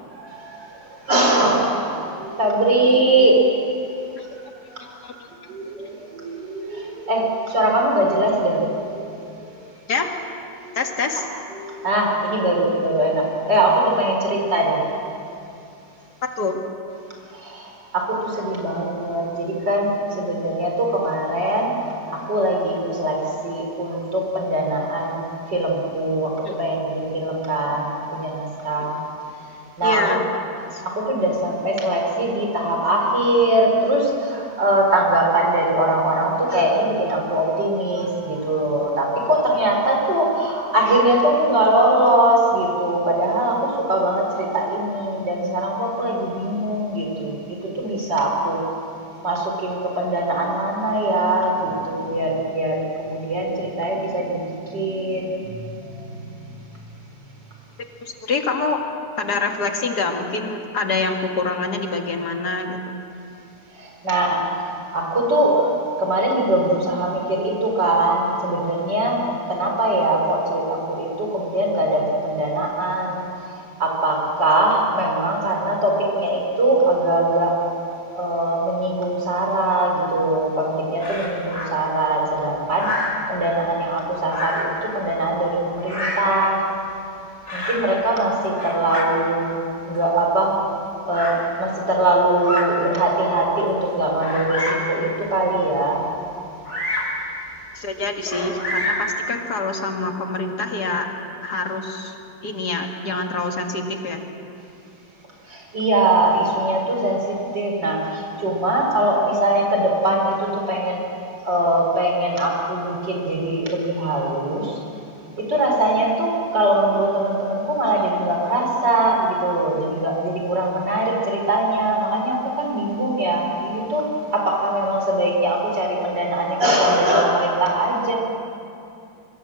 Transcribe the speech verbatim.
Febri. Eh, suara kamu gak jelas deh. Ya, tes tes. Ah, ini baru baru enak. Eh, aku udah pengen cerita ya. Apa tuh? Aku tuh sedih banget. Jadi kan sebenarnya tuh kemarin aku lagi seleksi untuk pendanaan filmku. Aku tuh pengen bikin film kan, punya naskah. Nah, yeah. Aku tuh udah sampai seleksi di tahap akhir. Terus uh, tanggapan dari orang-orang tuh kayaknya bikin aku optimis gitu. Tapi kok ternyata tuh akhirnya tuh aku nggak lolos gitu. Padahal aku suka banget cerita ini dan sekarang tuh aku lagi bingung gitu. Itu tuh bisa aku masukin ke pendanaan mana ya gitu biar biar kemudian ceritanya bisa dibikin. Jadi kamu ada refleksi nggak? Mungkin ada yang kekurangannya di bagian mana gitu? Nah, aku tuh kemarin juga berusaha mikir itu kan. Sebenarnya kenapa ya kok ceritaku itu kemudian gak dapet pendanaan? Apakah memang karena topiknya itu agak-agak e, menyinggung sara gitu? Topiknya tuh menyinggung sara, sedangkan pendanaan yang aku sasar itu pendanaan dari pemerintah. Mungkin mereka masih terlalu nggak apa e, masih terlalu berhati-hati untuk nggak mengambil risiko itu kali ya. Bisa jadi sih, karena pasti kan kalau sama pemerintah ya harus ini ya, jangan terlalu sensitif ya. Iya, isunya tuh sensitif. Nah, cuma kalau misalnya ke depan itu tuh pengen e, pengen aku bikin jadi lebih halus, itu rasanya tuh kalau menurut temen-temenku malah jadi nggak kerasa gitu loh, jadi nggak jadi kurang menarik ceritanya. Makanya aku kan bingung ya, ini tuh apakah memang sebaiknya aku cari pendanaan yang dari pemerintah aja.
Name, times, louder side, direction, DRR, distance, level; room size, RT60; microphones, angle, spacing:
voice 1, 0.1-3.5 4.3-4.8 5.1-9.2 9.4-9.5 10.6-10.7 11.5-14.8 17.3-21.7 22.1-26.3 26.6-29.0 29.8-30.0 30.8-47.4 47.8-48.6 49.2-56.1 63.7-64.5 64.9-65.7 66.0-73.2 73.8-77.6 78.1-83.0 83.3-86.7 87.5-89.6 89.9-90.6 91.0-96.0 105.5-111.0 111.4-114.8 115.4-124.0 124.3-128.1, right 1 dB, 80° right, 0 dB, 5.1 m, -21 dB
voice 2, 4.8-5.1 9.9-10.1 10.8-11.3 16.4-16.7 26.5-26.6 29.8-30.2 30.7-30.8 58.0-58.8 59.2-63.0 97.7-101.1 101.4-102.1 102.4-104.2, left 3 dB, 65° left, 3 dB, 2.6 m, -25 dB
Bird vocalization bird call bird song, 81.0-81.7 82.7-83.2 84.2-84.8 85.8-86.3 87.5-87.9 88.4-89.1 90.0-90.1 91.1-91.4 92.3-92.7 93.3-93.4 94.2-94.9 96.6-97.2 98.3-99.1, left 1 dB, 40° left, 4.8 m, -27 dB
25.5 x 24.5 x 7.6 m, 2.6 s
omnidirectional pair, 1.9 m